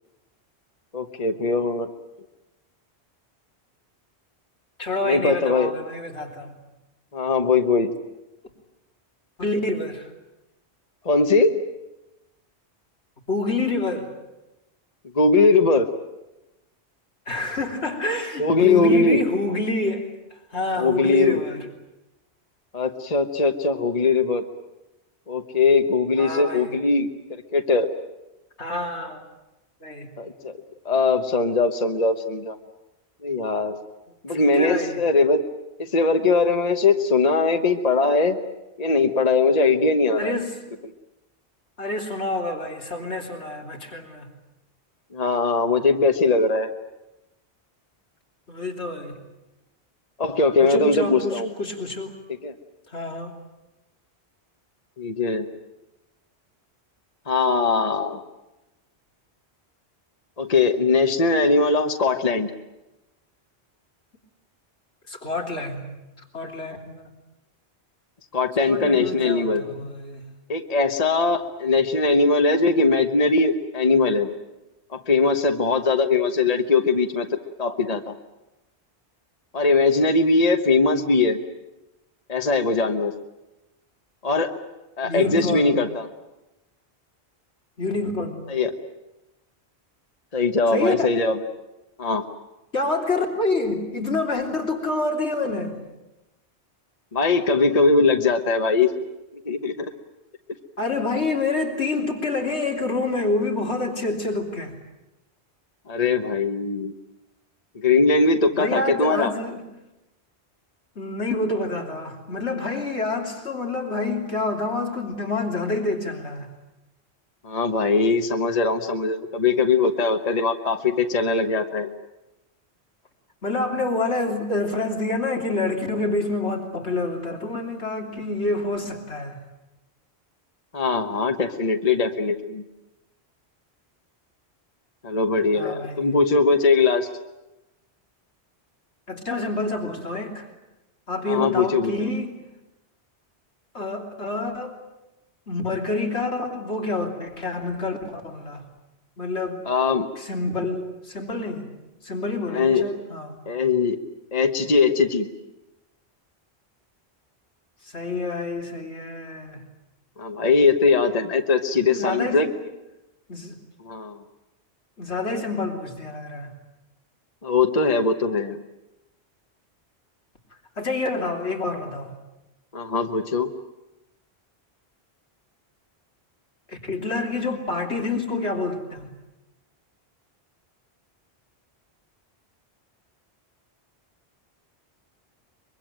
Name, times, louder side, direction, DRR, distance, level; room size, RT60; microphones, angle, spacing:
voice 1, 0.9-1.9 5.0-5.7 7.1-7.9 11.0-11.6 15.1-15.9 18.4-19.2 20.8-21.4 22.7-24.4 25.3-27.9 30.2-30.6 30.8-32.6 33.2-33.8 34.2-35.4 35.8-38.4 38.8-40.4 45.1-46.7 50.2-51.5 52.4-52.5 55.0-55.5 57.3-58.2 60.4-62.5 68.3-69.6 70.5-74.3 74.9-78.1 79.5-81.4 82.3-83.1 84.2-84.6 85.0-86.1 88.5-88.7 90.3-91.4 92.0-92.2 97.1-98.9 99.4-99.9 105.9-106.9 107.7-109.3 117.4-121.9 130.7-132.6 135.0-137.1 141.3-141.9 149.7-150.1 152.5-152.9 153.5-154.0 154.3-155.3 160.2-162.5 163.8-164.2 167.4-168.6 172.7-173.5, left 4 dB, 35° left, 6 dB, 1.2 m, -20 dB
voice 2, 4.8-6.6 9.4-10.1 13.3-14.1 17.3-21.7 26.2-26.8 28.6-29.2 29.8-30.1 34.3-35.0 40.2-40.6 41.8-44.3 48.5-49.2 50.6-52.1 52.9-53.4 65.1-66.0 66.3-67.1 68.7-70.3 85.0-85.7 87.8-88.4 90.7-91.1 92.7-95.8 100.8-104.7 108.5-109.6 111.0-116.5 123.4-129.4 135.5-136.4 139.1-140.5 141.1-142.3 143.7-144.8 145.5-148.6 149.2-149.7 150.2-151.7 152.0-153.4 157.8-159.7 161.9-162.5 163.3-163.6 165.0-166.5 170.8-172.1 176.7-179.1, left 2 dB, 90° left, 3 dB, 3.4 m, -27 dB
24.0 x 23.0 x 9.1 m, 0.99 s
omnidirectional pair, 1.1 m